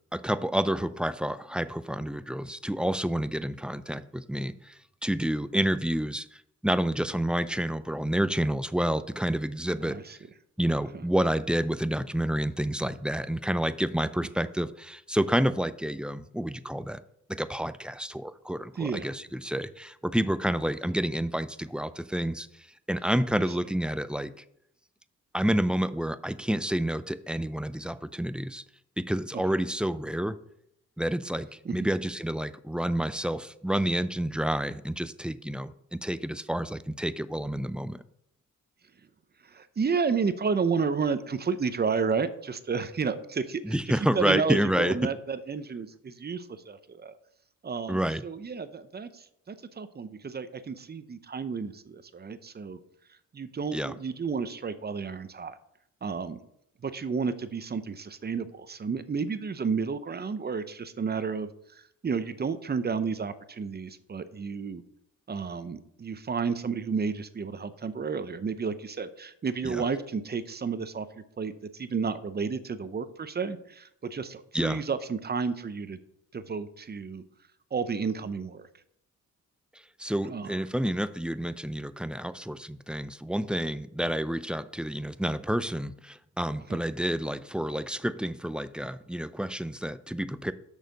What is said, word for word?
a couple other high profile, high profile individuals to also want to get in contact with me to do interviews, not only just on my channel, but on their channel as well, to kind of exhibit, you know, what I did with the documentary and things like that, and kind of like give my perspective. So kind of like a, um, what would you call that? Like a podcast tour, quote unquote, yeah. I guess you could say, where people are kind of like, I'm getting invites to go out to things. And I'm kind of looking at it like, I'm in a moment where I can't say no to any one of these opportunities because it's already so rare that it's like, maybe I just need to like run myself, run the engine dry and just take, you know, and take it as far as I can take it while I'm in the moment. Yeah, I mean, you probably don't want to run it completely dry, right? Just to, you know, to keep, yeah, right, you're right. That, that engine is, is useless after that. Um, right. So yeah, that, that's that's a tough one because I, I can see the timeliness of this, right? So you don't, yeah. you do want to strike while the iron's hot, um, but you want it to be something sustainable. So m- maybe there's a middle ground where it's just a matter of, you know, you don't turn down these opportunities, but you. Um, you find somebody who may just be able to help temporarily, or maybe, like you said, maybe your yeah. wife can take some of this off your plate that's even not related to the work per se, but just frees yeah. up some time for you to devote to all the incoming work. So, um, and funny enough that you had mentioned, you know, kind of outsourcing things. One thing that I reached out to that, you know, it's not a person, um, but I did like for like scripting for like, uh, you know, questions that to be prepared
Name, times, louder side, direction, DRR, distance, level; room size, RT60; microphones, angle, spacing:
voice 1, 0.1-10.0 10.6-17.0 17.4-22.5 22.9-24.3 25.3-28.6 29.0-30.4 31.0-38.0 43.6-45.0 47.9-48.2 53.7-53.9 69.6-69.8 74.5-74.8 80.0-90.5, right 1 dB, 5° right, 13 dB, 0.4 m, -29 dB
voice 2, 9.8-10.2 10.9-11.0 18.8-19.1 29.5-29.6 31.6-31.9 39.4-43.8 44.1-47.1 47.6-52.8 53.3-55.6 56.0-56.4 56.8-64.8 65.3-71.1 71.4-76.0 76.3-77.2 77.7-78.7 80.3-80.6 86.7-86.8, right 5 dB, 30° right, 12 dB, 0.7 m, -31 dB
6.5 x 6.5 x 5.3 m, 0.72 s
cardioid pair, 90°, 31 cm